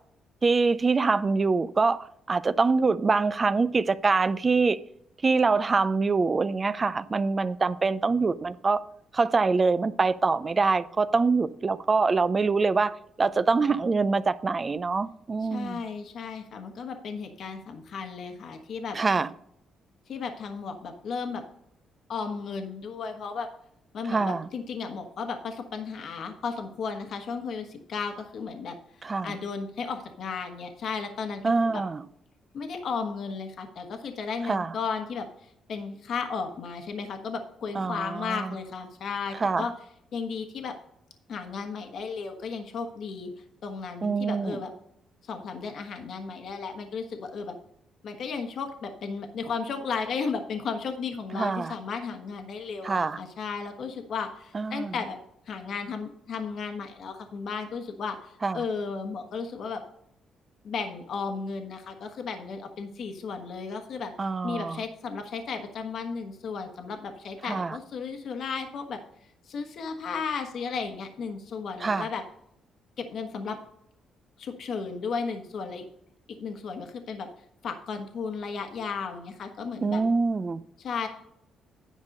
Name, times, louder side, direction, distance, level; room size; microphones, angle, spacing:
voice 1, 0.4-4.8 5.2-8.8 9.1-15.8 18.9-19.3 24.1-24.5 29.0-29.3 31.4-32.0 34.5-34.7 37.7-38.5 39.4-39.7 44.0-44.6 51.3-51.7 52.8-53.2 54.5-54.9 58.4-58.6 64.2-64.8 67.5-67.8 71.8-72.1 79.8-80.6, right 4 dB, 30° right, 0.4 m, -25 dB
voice 2, 15.4-19.0 20.1-21.4 22.1-23.5 23.9-31.8 32.5-39.7 40.1-40.8 41.3-43.3 43.6-44.7 45.2-47.5 48.0-55.2 55.5-59.8 60.6-64.1 64.4-72.2 73.0-73.6 74.4-75.8 76.4-77.3 77.6-80.0 80.8-81.1, left 5 dB, 65° left, 1.2 m, -34 dB
10.5 x 5.3 x 5.3 m
cardioid pair, 90°, 0 cm